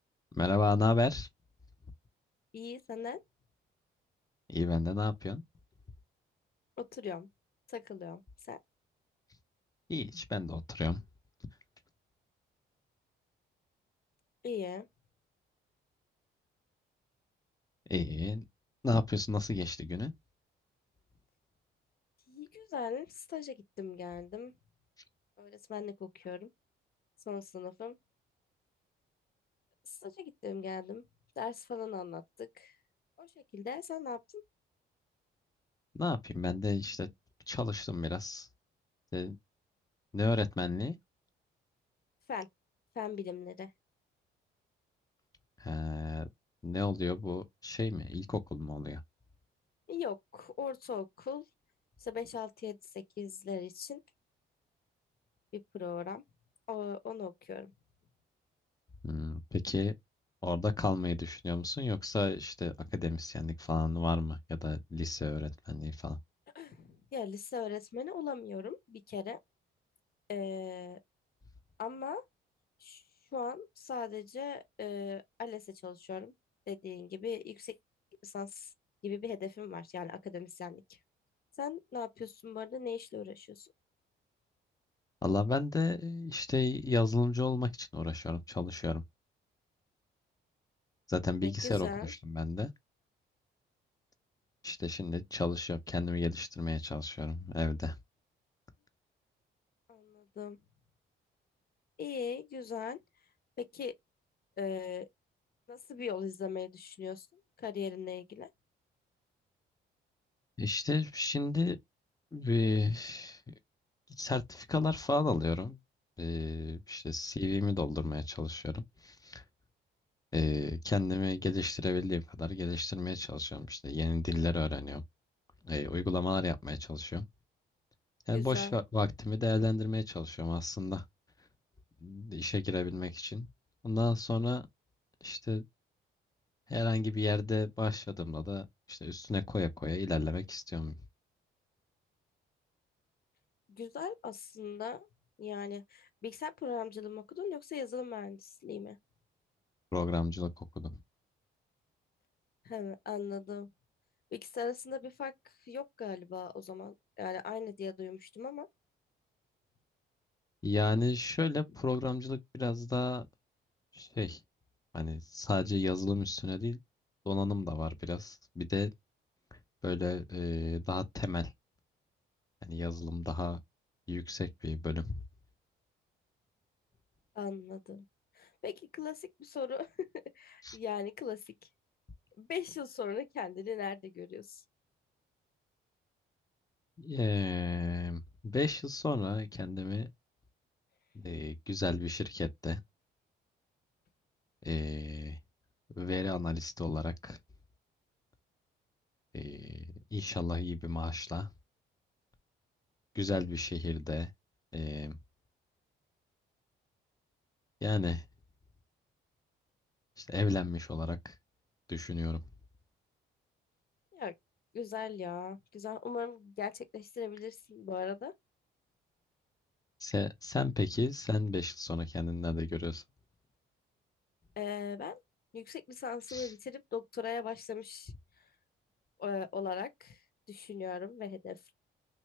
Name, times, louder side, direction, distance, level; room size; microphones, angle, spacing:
voice 1, 0.3-1.3 4.5-5.4 9.9-11.0 17.9-18.4 18.8-20.1 36.0-37.1 37.5-38.5 39.1-39.4 40.1-41.0 45.6-46.3 46.6-49.0 59.0-59.9 60.4-66.2 85.2-89.0 91.1-92.7 94.6-98.0 110.6-111.8 112.3-113.5 114.2-115.8 116.2-119.4 120.3-125.0 125.6-127.3 128.3-131.0 132.0-133.5 133.8-134.6 135.2-135.6 136.7-140.9 149.9-151.0 160.6-163.3 163.9-164.4 164.9-166.8 167.3-168.9 169.8-171.5 172.6-173.6 174.1-175.2 180.6-180.8 187.0-190.1 191.1-192.8 194.6-195.4 196.0-197.4 199.3-199.8 200.1-201.5 203.1-204.3 204.7-205.2 207.8-208.2 210.2-211.3 211.9-212.4 220.0-223.0 226.3-226.5, left 3 dB, 20° left, 0.6 m, -33 dB
voice 2, 2.5-3.2 6.8-7.3 7.7-8.2 8.5-8.6 14.4-14.9 22.3-24.5 25.4-26.5 27.3-28.0 30.0-31.0 31.4-32.7 33.2-34.4 42.3-42.5 43.0-43.7 49.9-51.4 52.0-54.0 55.5-56.2 56.7-57.7 66.5-69.4 70.3-71.0 71.8-72.2 72.8-73.0 73.3-76.3 76.7-77.7 78.2-78.7 79.0-80.8 81.6-83.7 91.4-92.1 99.9-100.6 102.0-103.0 103.6-103.9 104.6-105.1 105.7-107.3 107.6-108.5 128.3-128.7 143.8-145.1 145.4-149.0 152.6-153.7 154.3-155.3 155.6-158.7 177.4-178.0 178.4-179.9 180.4-181.5 182.4-184.6 214.1-214.3 214.7-218.3 224.6-225.2 225.5-228.1 229.2-230.2 230.5-231.7, left 7 dB, 50° left, 0.8 m, -40 dB
3.2 x 2.6 x 3.1 m
cardioid pair, 90°, 20 cm